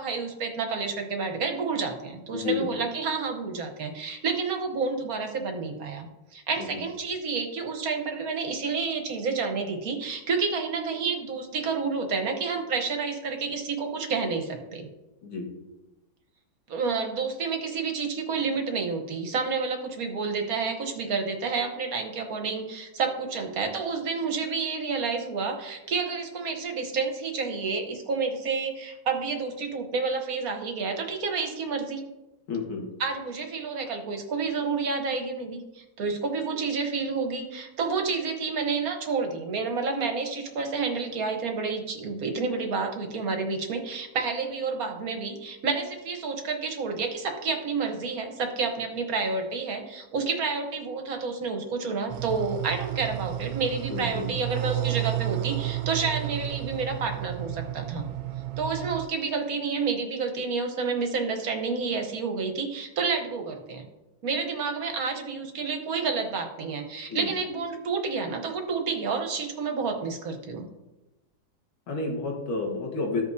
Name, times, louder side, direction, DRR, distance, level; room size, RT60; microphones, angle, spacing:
voice 1, 0.0-6.1 6.3-14.9 16.7-32.0 33.0-58.0 58.6-63.8 64.2-70.7, right 4 dB, 55° right, 4 dB, 1.3 m, -29 dB
voice 2, 32.5-32.9 53.9-54.3 67.1-67.3 71.9-73.2, left 3 dB, 90° left, 0 dB, 2.3 m, -30 dB
sound 1, 52.1-59.1, right 16 dB, 85° right, 1.4 m, -32 dB
14.5 x 5.3 x 2.7 m, 1.0 s
omnidirectional pair, 2.1 m